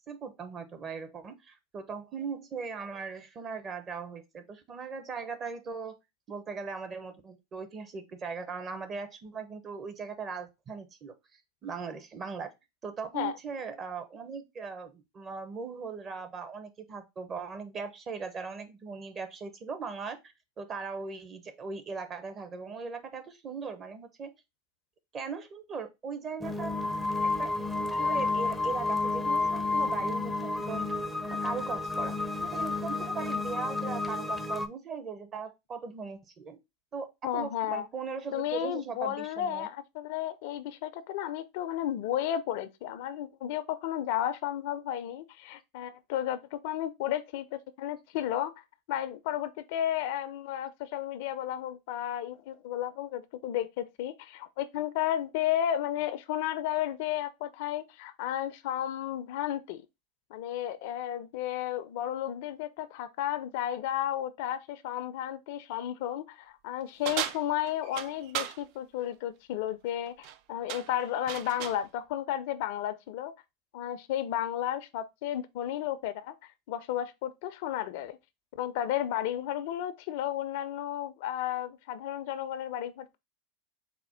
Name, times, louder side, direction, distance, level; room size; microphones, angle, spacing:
voice 1, 0.1-5.9 6.3-12.5 12.8-24.3 25.1-26.8 27.2-27.5 28.0-30.9 31.4-36.6 36.9-39.7, right 5 dB, 35° right, 0.9 m, -39 dB
sound 1, 26.4-34.7, left 3 dB, ahead, 0.5 m, -30 dB
voice 2, 37.2-37.9 38.3-48.5 48.9-59.8 60.3-73.3 73.7-76.3 76.7-78.2 78.5-83.2, left 11 dB, 65° left, 0.4 m, -33 dB
sound 2, 67.0-68.6 70.1-70.4 70.7-71.8, right 10 dB, 55° right, 0.3 m, -36 dB
4.2 x 2.1 x 4.3 m
hypercardioid pair, 90°, 0 cm